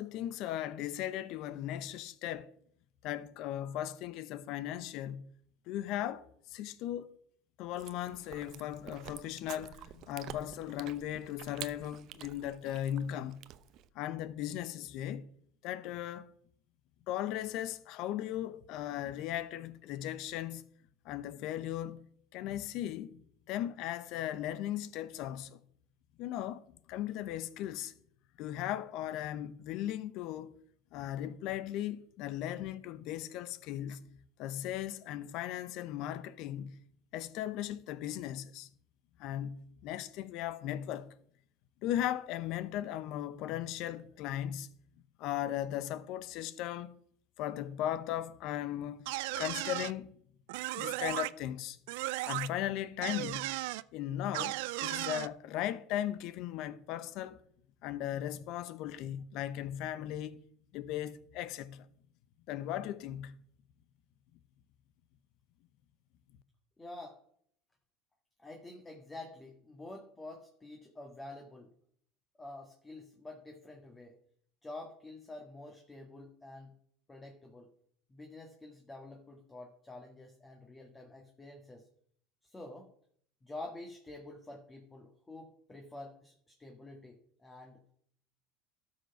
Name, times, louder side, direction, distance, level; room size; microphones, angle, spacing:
voice 1, 0.0-2.5 3.0-5.3 5.7-7.2 7.6-13.4 13.9-15.3 15.6-16.3 17.1-20.6 21.0-22.0 22.3-25.6 26.2-27.9 28.4-30.5 30.9-36.7 37.1-38.7 39.2-41.1 41.8-44.7 45.2-46.9 47.4-49.1 49.4-50.1 50.8-51.8 52.3-53.5 53.9-57.4 57.8-60.4 60.7-61.8 62.5-63.4, left 12 dB, 65° left, 0.8 m, -37 dB
Chewing mastication, 7.8-13.9, right 12 dB, 55° right, 0.7 m, -49 dB
sound 1, 49.1-49.9 50.5-51.3 51.9-52.5 53.0-53.8 54.3-55.3, right 20 dB, 75° right, 0.3 m, -35 dB
voice 2, 66.8-67.2 68.4-71.7 72.4-74.1 74.6-76.7 77.1-77.7 78.1-81.9 82.4-82.9 83.4-86.3 86.6-87.8, left 2 dB, 15° left, 1.9 m, -48 dB
12.5 x 5.9 x 6.0 m
hypercardioid pair, 90°, 0 cm